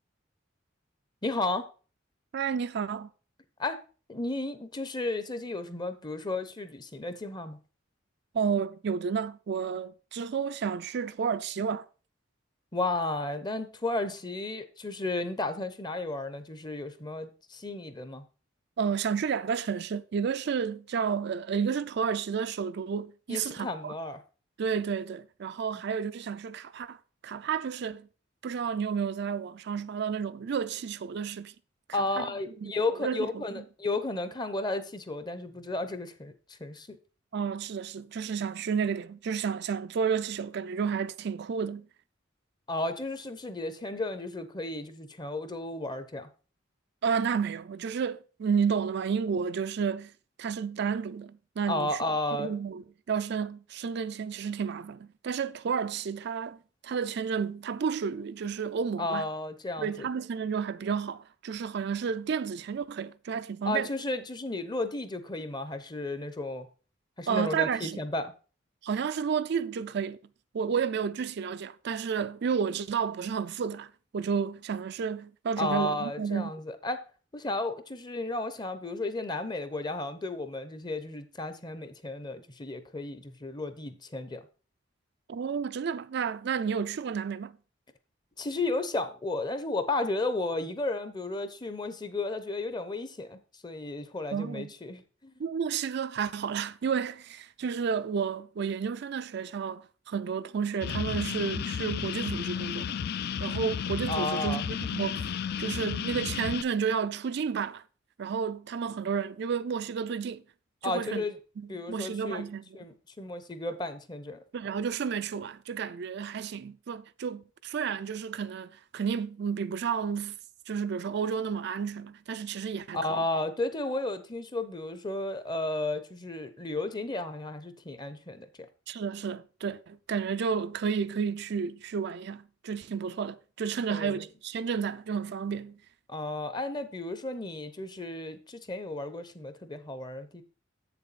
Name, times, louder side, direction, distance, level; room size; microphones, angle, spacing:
voice 1, 1.2-1.7 3.6-3.8 4.1-7.6 12.7-18.2 23.3-24.2 31.9-37.0 42.7-46.3 51.7-52.5 59.0-60.1 63.6-66.7 67.2-68.3 75.6-77.0 77.3-84.4 88.4-95.3 104.1-104.6 110.8-111.4 111.7-112.5 112.7-114.4 122.9-128.5 133.9-134.2 136.1-140.4, left 2 dB, 25° left, 0.7 m, -33 dB
voice 2, 2.3-3.1 8.3-11.9 18.8-23.9 24.6-27.0 27.2-28.1 28.4-31.5 32.2-32.3 32.6-32.7 33.0-33.4 37.3-41.9 47.0-50.1 50.4-52.0 52.4-59.3 59.8-63.9 67.3-68.0 68.8-70.2 70.5-76.5 85.3-87.6 94.3-94.7 95.4-103.0 103.4-105.3 105.6-107.8 108.2-110.4 110.8-111.2 111.6-112.6 114.5-120.4 120.7-123.2 128.9-135.8, right 6 dB, 60° right, 0.4 m, -31 dB
sound 1, 100.8-106.6, left 8 dB, 55° left, 0.3 m, -33 dB
7.9 x 6.9 x 4.1 m
head